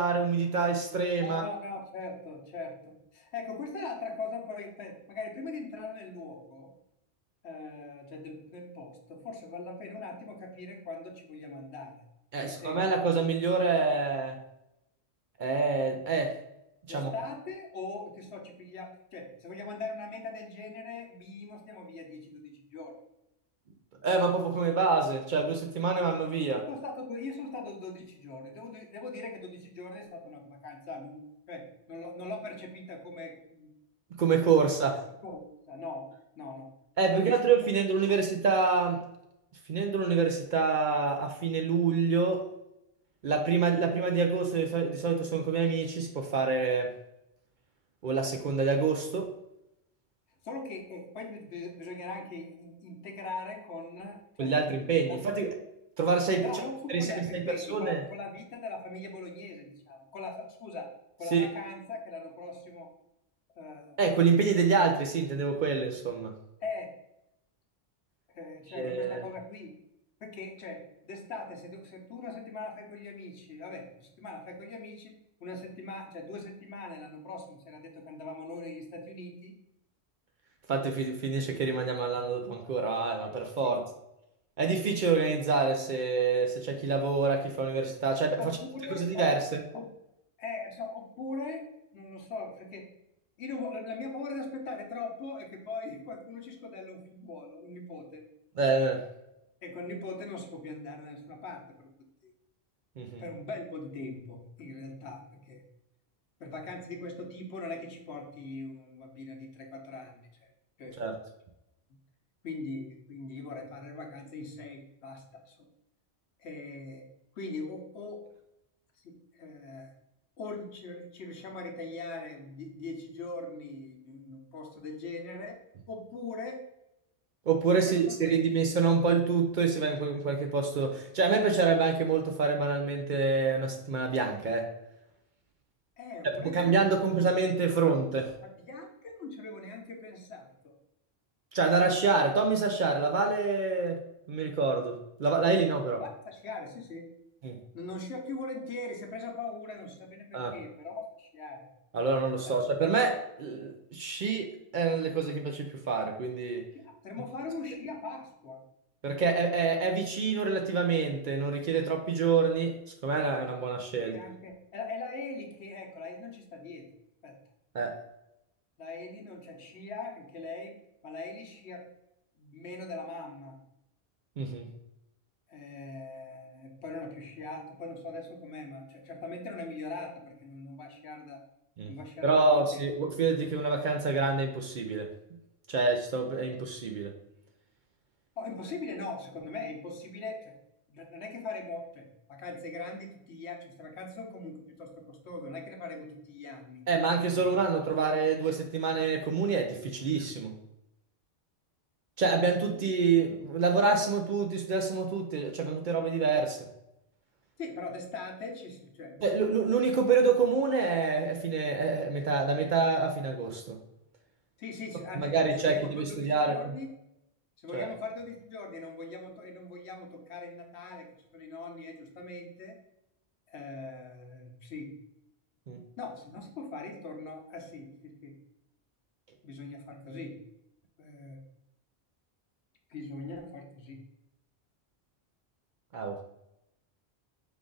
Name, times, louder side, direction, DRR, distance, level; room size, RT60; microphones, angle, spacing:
voice 1, 0.0-1.4 12.3-14.4 15.4-16.4 16.9-17.1 24.0-26.6 34.1-35.0 37.0-39.0 39.7-42.4 43.2-46.9 48.0-49.3 54.4-55.5 56.0-56.6 56.9-58.0 61.3-61.5 64.0-66.3 68.8-69.3 80.7-83.8 84.6-88.6 89.0-89.6 98.6-99.0 103.0-103.2 111.0-111.2 127.5-134.7 136.4-138.3 141.5-144.0 144.3-146.0 147.4-147.6 150.3-150.6 151.9-156.7 159.0-162.8 163.0-164.1 167.7-168.0 174.4-174.7 181.8-181.9 182.2-185.1 185.7-187.1 196.9-200.5 202.2-206.6 209.2-213.8 215.1-216.6 217.7-217.9 225.7-225.8 235.9-236.2, right 4 dB, 60° right, 4 dB, 0.6 m, -27 dB
voice 2, 1.2-6.7 7.4-12.0 12.4-12.8 16.9-23.0 26.7-33.7 35.2-36.7 37.1-37.5 37.9-38.0 50.4-54.5 55.1-55.2 56.4-60.9 61.2-62.9 63.6-64.0 66.6-66.9 68.3-69.7 70.2-79.6 83.6-83.8 88.4-89.3 89.7-89.9 90.4-92.9 93.4-98.3 99.6-101.9 102.2-102.3 103.2-105.6 106.4-110.2 110.8-111.0 112.4-115.6 116.4-117.1 117.4-118.3 119.0-119.9 120.4-125.6 125.9-126.7 127.9-128.4 136.0-137.0 138.7-140.7 146.0-147.1 147.7-151.7 156.7-158.6 164.0-166.9 167.2-167.4 168.8-171.9 172.4-173.6 175.5-181.4 181.9-182.8 188.4-190.6 190.9-196.9 197.4-197.5 207.6-209.2 214.6-216.9 217.6-222.8 223.5-225.0 226.0-228.4 229.4-230.4 231.0-231.4 232.9-234.0, left 3 dB, 80° left, 3 dB, 1.0 m, -41 dB
5.1 x 2.5 x 3.8 m, 0.83 s
omnidirectional pair, 1.1 m